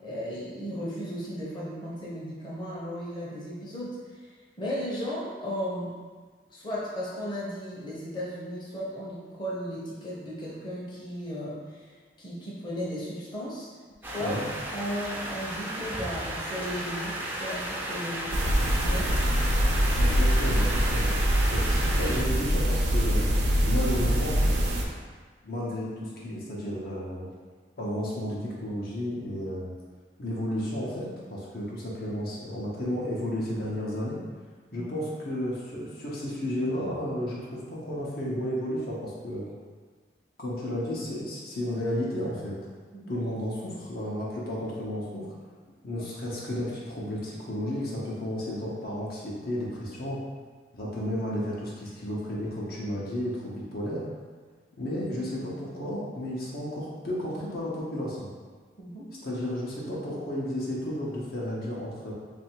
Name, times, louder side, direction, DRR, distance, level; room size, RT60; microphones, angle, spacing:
voice 1, 0.0-6.0 6.5-13.7 14.0-14.3 14.7-18.4 18.7-19.1 34.7-34.9 42.9-43.2 58.8-59.1, equal, 25° left, -7 dB, 0.8 m, -35 dB
sound 1, 14.0-22.2, right 1 dB, 10° right, 0.4 m, -34 dB
voice 2, 14.1-14.4 20.0-21.1 21.5-23.2 23.7-24.7 25.4-27.3 27.8-29.7 30.2-34.2 34.7-39.4 40.4-42.5 43.1-45.3 45.8-50.2 50.7-54.0 54.8-58.3 59.2-62.1, left 1 dB, 55° left, -6 dB, 0.8 m, -32 dB
sound 2, 18.3-24.8, equal, 75° right, 0.6 m, -24 dB
3.2 x 2.6 x 4.5 m, 1.5 s
head